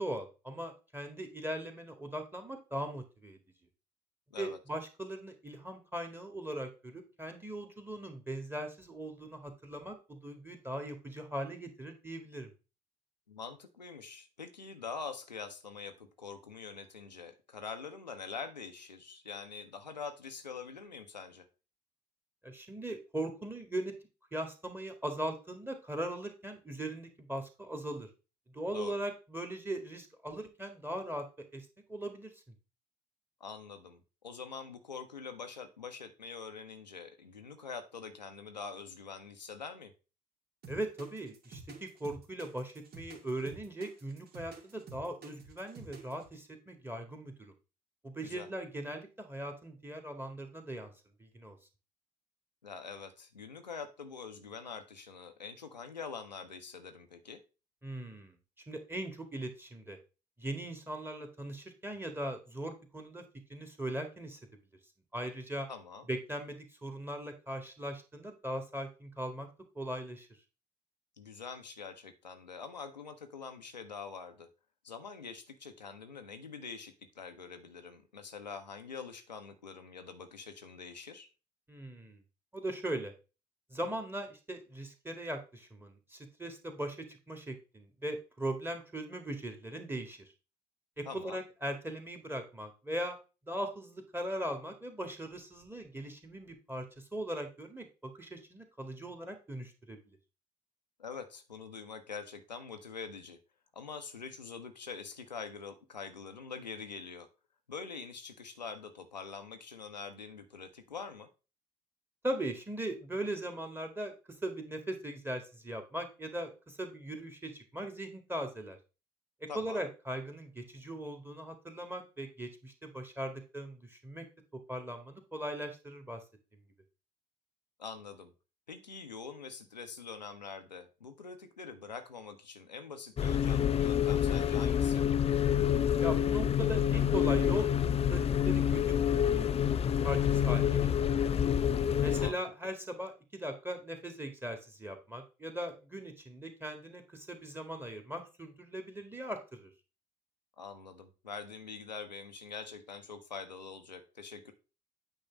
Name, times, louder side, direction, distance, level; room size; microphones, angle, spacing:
voice 1, 0.0-3.4 4.4-12.5 22.4-23.9 24.3-28.1 28.5-31.3 31.5-32.3 40.7-47.5 48.0-50.9 51.2-51.6 57.8-58.4 58.7-60.0 60.4-63.2 63.5-64.4 65.1-65.7 66.1-69.5 69.8-70.3 81.7-82.2 82.5-83.1 83.7-90.3 91.0-93.2 93.5-96.9 97.1-100.0 112.2-114.1 114.4-118.8 119.5-124.3 124.5-126.2 136.0-141.4 142.0-149.7, right 1 dB, 10° right, 1.8 m, -39 dB
voice 2, 13.3-21.4 28.7-29.0 33.4-39.9 48.2-48.5 52.6-57.4 65.7-66.1 71.2-74.5 74.8-81.3 91.1-91.4 101.0-103.4 103.7-107.3 107.7-111.3 119.5-119.9 127.8-128.3 128.7-135.1 142.2-142.4 150.6-154.5, left 5 dB, 90° left, 0.6 m, -45 dB
sound 1, 40.6-46.3, right 4 dB, 50° right, 2.2 m, -49 dB
sound 2, 133.2-142.3, left 9 dB, 30° left, 0.5 m, -27 dB
8.8 x 3.1 x 6.0 m
figure-of-eight pair, 50°, 21 cm